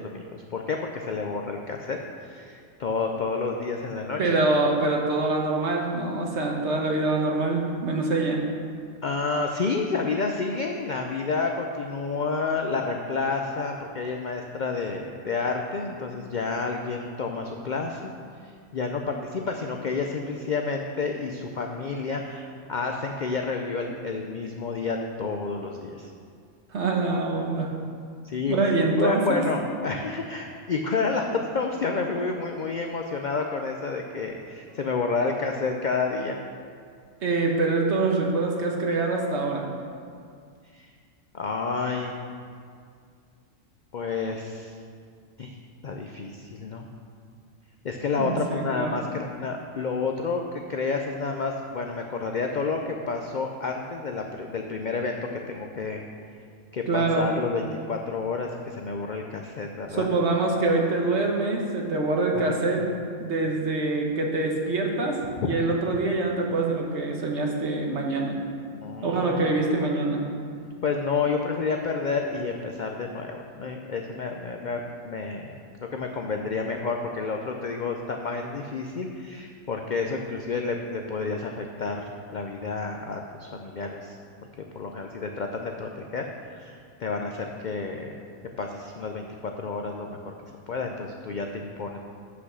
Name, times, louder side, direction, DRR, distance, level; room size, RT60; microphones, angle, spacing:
voice 1, 0.0-4.4 9.0-18.1 18.4-26.1 28.2-36.4 40.7-40.9 41.3-42.1 43.9-44.8 45.4-45.6 45.8-46.9 47.8-56.0 56.7-60.1 62.3-62.5 68.8-69.6 70.8-75.5 75.9-84.2 84.7-88.1 88.6-90.3 90.7-92.0, left 4 dB, 60° left, 2 dB, 0.5 m, -30 dB
voice 2, 4.2-8.4 26.7-27.7 28.5-29.4 37.2-39.7 48.2-49.0 56.9-57.3 59.9-62.8 63.2-68.4 69.0-70.2, right 3 dB, 55° right, 0 dB, 1.3 m, -25 dB
8.0 x 5.9 x 6.2 m, 2.2 s
omnidirectional pair, 1.4 m